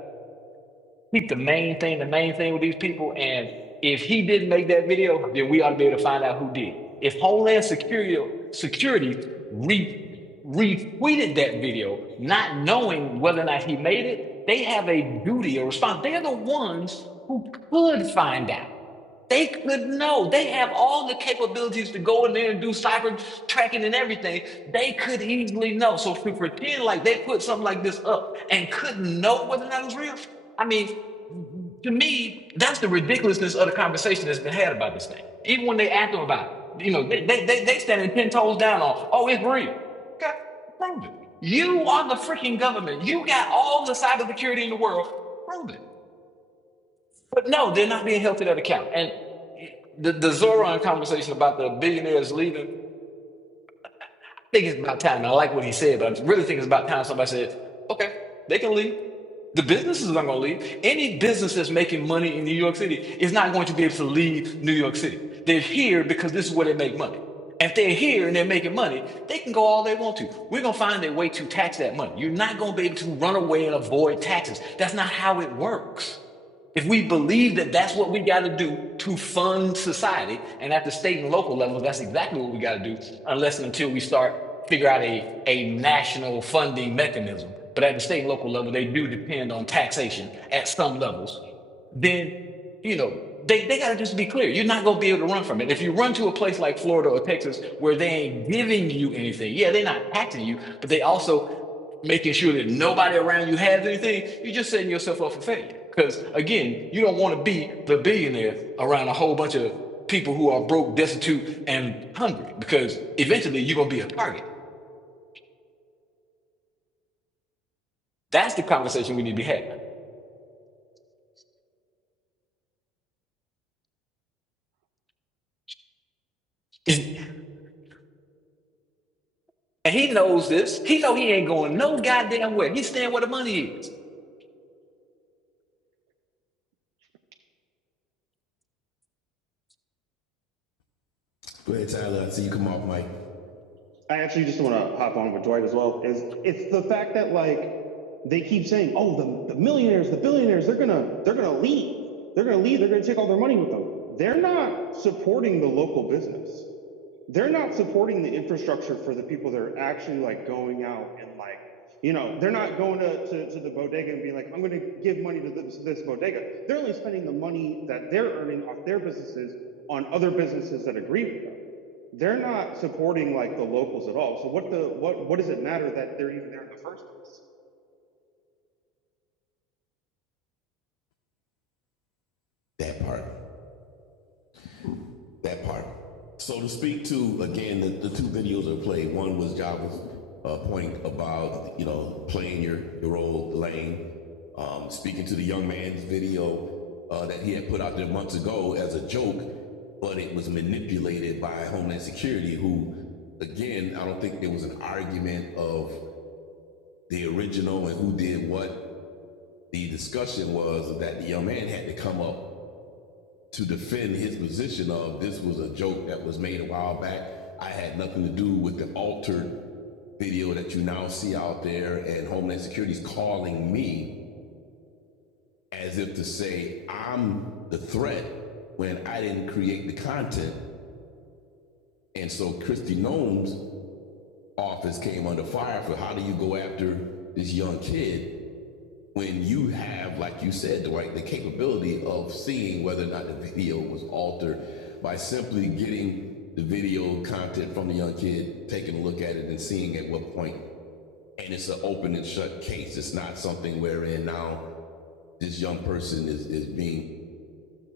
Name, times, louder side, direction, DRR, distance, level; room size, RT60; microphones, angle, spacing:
voice 1, 1.1-3.5 3.8-9.2 9.5-9.9 10.4-14.2 14.5-17.0 17.3-17.4 17.7-18.7 19.3-30.3 30.6-30.9 31.3-36.5 36.7-39.7 40.2-40.4 40.8-41.1 41.4-45.1 45.5-45.8 47.3-49.1 49.6-52.7 54.2-57.5 57.9-58.1 58.5-58.9 59.5-65.2 65.5-67.1 67.6-69.0 69.3-76.2 76.7-84.3 84.7-91.4 91.9-92.3 92.8-101.4 102.0-109.7 110.1-114.4 118.3-119.6 126.9-127.3 129.8-133.7, equal, ahead, 9 dB, 0.5 m, -23 dB
voice 2, 141.4-143.2 182.8-183.2 184.5-185.1 185.4-185.9 186.4-190.2 190.4-194.0 194.5-196.6 197.1-199.4 200.0-203.0 203.4-206.0 207.1-208.7 209.7-212.3 213.5-219.5 220.2-224.1 225.7-227.4 227.7-228.2 228.8-230.5 232.1-233.6 234.6-237.0 237.4-238.2 239.1-246.2 246.6-250.5 251.4-254.6 255.4-257.0, left 7 dB, 60° left, 6 dB, 0.5 m, -28 dB
voice 3, 144.1-147.6 148.2-151.9 152.4-153.8 154.1-156.6 157.3-161.6 162.0-166.4 166.7-169.5 169.9-171.6 172.1-177.0, right 9 dB, 60° right, 6 dB, 0.4 m, -25 dB
14.5 x 7.1 x 2.4 m, 2.7 s
figure-of-eight pair, 65°, 2 cm